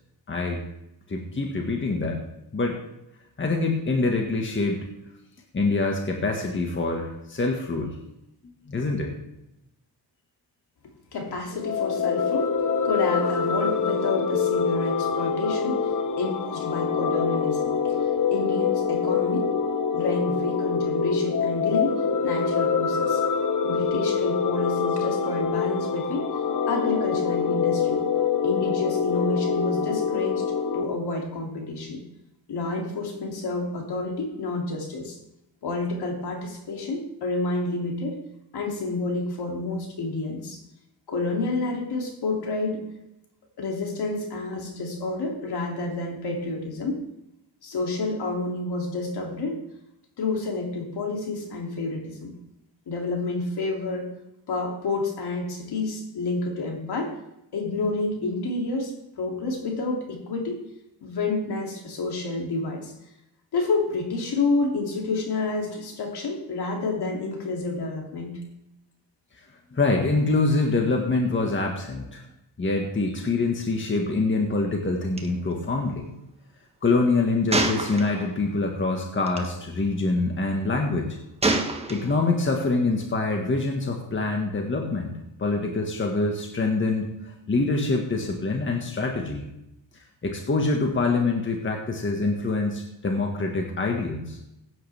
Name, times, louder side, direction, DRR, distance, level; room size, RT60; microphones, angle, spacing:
voice 1, 0.3-0.6 1.1-2.2 2.5-2.8 3.4-4.9 5.5-8.0 8.7-9.1 69.7-72.2 72.6-76.0 76.8-81.2 81.9-85.1 85.4-89.5 90.2-94.4, left 3 dB, 25° left, 2 dB, 1.9 m, -25 dB
voice 2, 11.1-12.5 12.8-17.7 18.3-19.5 19.9-23.2 23.6-26.3 26.7-28.0 28.4-30.4 30.7-32.0 32.5-35.2 35.6-38.2 38.5-40.6 41.1-42.9 43.6-47.0 47.6-49.6 50.2-52.3 52.9-54.0 54.5-57.1 57.5-60.6 61.0-62.9 63.5-68.4, left 3 dB, 60° left, 0 dB, 3.3 m, -29 dB
sound 1, 11.5-30.8, left 6 dB, 45° left, 1.4 m, -25 dB
Gunshot gunfire, 75.2-75.3 75.5-75.7 77.5-78.5 79.3-79.5 81.4-82.3, right 2 dB, 15° right, 1.4 m, -26 dB
16.5 x 9.4 x 3.6 m, 0.86 s
cardioid pair, 95°, 43 cm